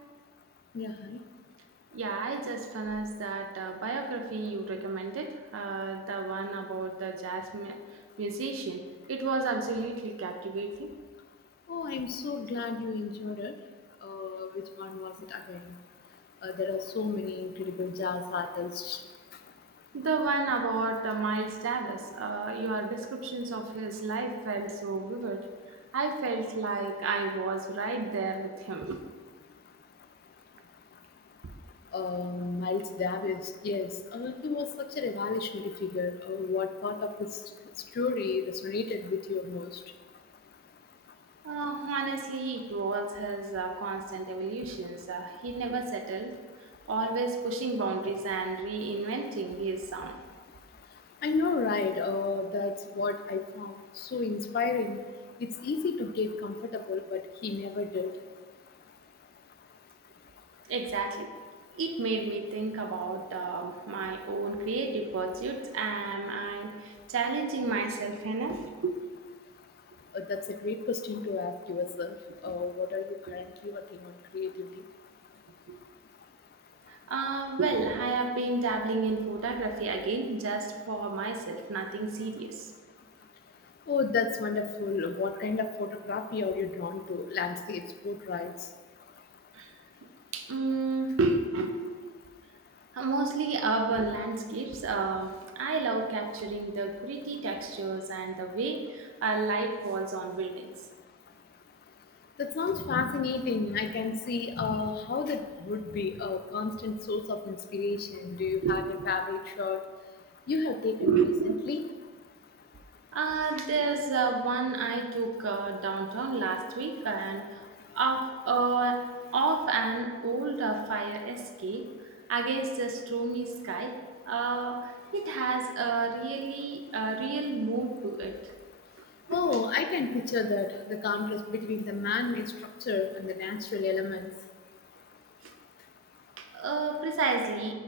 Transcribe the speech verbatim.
Yeah, hi. Yeah, I just finished that uh, biography you recommended, uh, the one about the jazz mu- musician. It was absolutely captivating. Oh, I'm so glad you enjoyed it. Uh, which one was it again? Uh, there are so many incredible jazz artists. The one about uh, Miles Davis, uh, your descriptions of his life felt so vivid. I felt like I was right there with him. Um, Miles Davis, yes, uh, he was such a revolutionary figure. Uh, what part of his story resonated with you most? Uh, honestly, it was his uh, constant evolutions. Uh, he never settled, always pushing boundaries and reinventing his sound. I know, right? Uh, that's what I found so inspiring. It's easy to get comfortable, but he never did. Exactly. It made me think about uh, my own creative pursuits. Am I challenging myself enough? Uh, that's a great question to ask yourself. Uh, what are you currently working on creatively? Uh, well, I have been dabbling in photography again just for myself, nothing serious. Oh, that's wonderful. What kind of photography are you drawn to? Landscapes, portraits? Mm, mostly urban landscapes. Uh, I love capturing the gritty textures and the way a light falls on buildings. That sounds fascinating. I can see uh, how that would be a constant source of inspiration. Do you have a favorite shot you have taken recently? Uh, there's uh, one I took uh, downtown last week and off, uh, off an old uh, fire escape against the stormy sky. Uh, it has a really a real mood to it. Oh, I can picture that the contrast between the man made structure and the natural elements. Uh, precisely,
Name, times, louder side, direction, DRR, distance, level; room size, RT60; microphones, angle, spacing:
voice 1, 0.7-1.2 11.7-13.5 14.0-15.6 16.4-19.0 31.9-34.7 35.0-37.3 38.0-39.7 51.2-53.7 54.0-55.0 55.4-58.1 70.1-72.1 72.4-73.0 73.3-73.8 74.3-74.5 83.9-88.5 102.4-109.8 110.5-111.2 111.7-111.8 129.3-132.4 132.9-134.3, left 4 dB, 45° left, 8 dB, 0.3 m, -32 dB
voice 2, 1.9-7.8 8.2-8.8 9.1-10.9 19.9-25.5 25.9-29.0 41.4-46.3 46.9-50.2 60.7-61.3 61.8-68.9 72.5-72.6 75.7-75.8 76.9-82.7 89.5-89.7 90.3-92.0 92.9-100.7 108.6-109.1 111.0-111.6 113.1-117.6 117.9-119.0 119.3-121.9 122.3-124.0 124.3-128.4 129.3-129.4 135.4-135.5 136.4-137.7, right 3 dB, 85° right, 5 dB, 0.5 m, -31 dB
11.5 x 4.0 x 2.4 m, 1.5 s
head